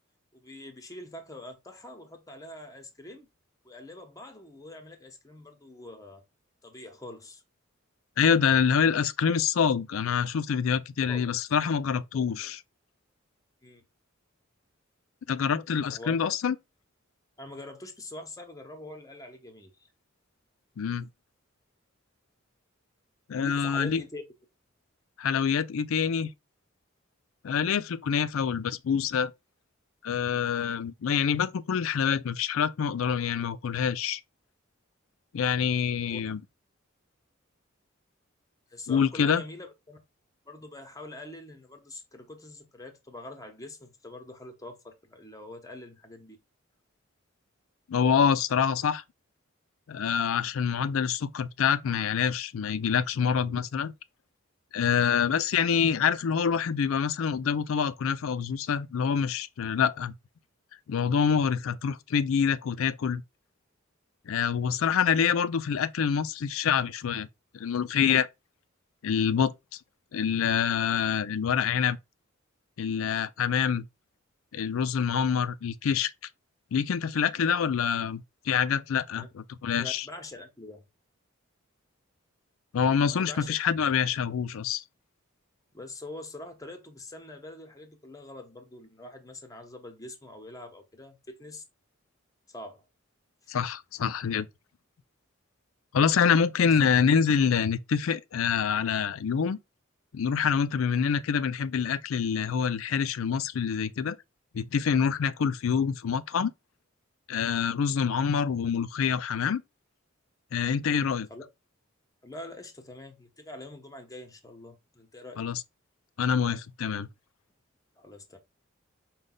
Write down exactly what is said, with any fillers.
وبيشيل الفاكهه ويقطعها ويحط عليها ايس كريم ويقلبها ببعض ويعمل لك ايس كريم برضو آه، طبيعي خالص. ايوه، ده اللي هو الايس كريم الصاج، انا شفت فيديوهات كتير ليه بس صراحة ما جربتوش. مم. انت جربت لا الايس كريم هو، ده اصلا؟ انا ما جربتوش بس واحد صاحبي جربه هو اللي قال عليه جميل. امم. ليك في آه، حلويات ايه ليك تاني؟ حلويات ايه تاني؟ آه، ليه في الكنافة والبسبوسة. آه ما يعني باكل كل الحلويات، مفيش حلويات ما اقدر يعني ما باكلهاش هو يعني. السؤال كلها والكده. جميله بس انا برضه بحاول اقلل لان برضه السكر كتر السكريات بتبقى غلط على الجسم، فانت برضه حاول توفر في الح- اللي هو تقلل من الحاجات دي. هو اه الصراحة صح. آه عشان معدل السكر بتاعك ما يعلاش، ما يجيلكش مرض مثلا. آه بس يعني عارف اللي هو الواحد بيبقى مثلا قدامه طبق كنافة أو بسبوسة، اللي هو مش لأ، الموضوع مغري فتروح تمد إيدك وتاكل. آه والصراحة أنا ليا برضو في الأكل المصري الشعبي شوية، الملوخية، البط، ال- آه، الورق عنب، الحمام، الرز المعمر، الكشك. ليك أنت في الأكل ده ولا في حاجات لأ انا ما أنا بتاكلهاش؟ بعشق الاكل ده. هو ما انا أظنش بعشق مفيش حد ما الاكل ده بيشهوش أصلا. بس هو الصراحه طريقته بالسمنه البلدي والحاجات دي كلها غلط برضه، ان الواحد مثلا عايز يظبط جسمه او يلعب او كده فتنس صعب. صح صح جدا. خلاص احنا ممكن بس آه، ننزل آه، نتفق آه، على يوم نروح انا وانت، بما اننا كده بنحب الاكل اللي هو الحرش المصري اللي زي كده. نتفق نروح ناكل في يوم في مطعم آه، رز معمر وملوخية وحمام. آه، انت ايه رأيك؟ خلاص. لا لا قشطه تمام، نتفق على يوم الجمعه الجاي ان شاء الله، انت ايه رايك؟ خلاص انا موافق تمام. خلاص تمام.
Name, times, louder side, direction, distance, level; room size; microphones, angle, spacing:
voice 1, 0.3-3.3 3.6-6.2 6.6-7.4 11.1-11.3 12.1-12.5 13.6-13.8 15.9-16.2 17.4-19.7 23.4-24.2 36.0-36.2 38.7-40.0 40.5-46.4 77.4-77.5 79.1-79.3 79.8-80.9 83.1-83.5 85.7-91.6 92.5-92.8 111.3-111.4 112.2-115.5 118.0-118.4, left 1 dB, 15° left, 0.8 m, -44 dB
voice 2, 8.2-12.6 15.3-16.6 20.8-21.1 23.3-24.0 25.2-26.3 27.4-29.3 30.0-34.2 35.3-36.4 38.9-39.4 47.9-49.0 49.9-53.9 54.7-60.1 60.9-63.2 64.3-67.3 67.5-68.3 69.0-69.5 70.1-72.0 72.8-73.8 74.5-76.1 76.7-80.1 82.7-84.8 93.5-94.5 95.9-99.6 100.1-104.2 104.5-106.5 107.3-109.6 110.5-111.3 115.4-115.6 116.2-117.1, left 7 dB, 80° left, 0.4 m, -26 dB
5.0 x 2.3 x 3.8 m
head